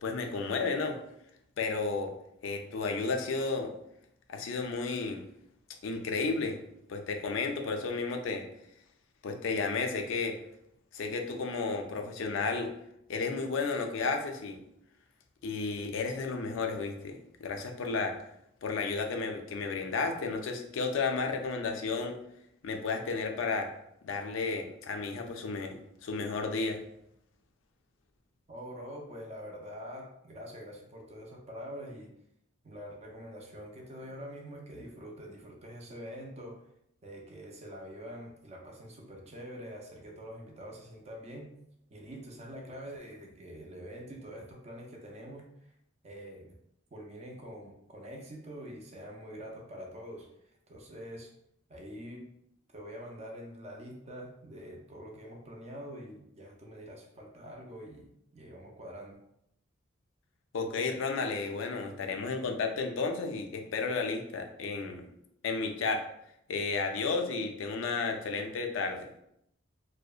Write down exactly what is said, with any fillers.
pues me conmueve, ¿no? Pero eh, tu ayuda ha sido, ha sido muy increíble, pues te comento, por eso mismo te, pues te llamé, sé que, sé que tú como profesional eres muy bueno en lo que haces y, y eres de los mejores, ¿viste? Gracias por la, por la ayuda que me, que me brindaste. Entonces, ¿qué otra más recomendación me puedas tener para darle a mi hija pues su, me- su mejor día? Oh, bro, pues la verdad, gracias, gracias por todas esas palabras y la recomendación que te doy ahora mismo es que disfrutes, disfrutes ese evento, eh, que se la vivan y la pasen súper chévere, hacer que todos los invitados se sientan bien y listo, esa es la clave de, de que el evento y todos estos planes que tenemos eh, culminen con, con éxito y sean muy gratos para todos. Entonces, ahí te voy a mandar en la lista de todo lo que hemos planeado y ya tú me dirás si falta algo y, y ahí vamos cuadrando. Ok, Ronald, eh, bueno, estaremos en contacto entonces y espero la lista en, en mi chat. Eh, adiós y tengo una excelente tarde.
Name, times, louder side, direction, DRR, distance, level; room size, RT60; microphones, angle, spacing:
voice 1, 0.0-1.0 1.6-2.1 2.4-3.7 4.3-5.2 5.8-6.6 6.9-8.4 9.2-10.4 10.9-12.7 13.1-14.6 15.4-18.1 18.6-22.2 22.6-23.7 24.0-26.8 60.5-65.0 65.4-66.0 66.5-69.1, left 4 dB, 70° left, 4 dB, 0.4 m, -32 dB
voice 2, 28.5-32.1 32.6-36.7 37.0-41.5 41.9-45.4 46.0-46.6 46.9-50.3 50.7-51.3 51.7-52.3 52.7-59.2, equal, 30° right, 0 dB, 0.4 m, -45 dB
2.7 x 2.0 x 2.3 m, 0.76 s
head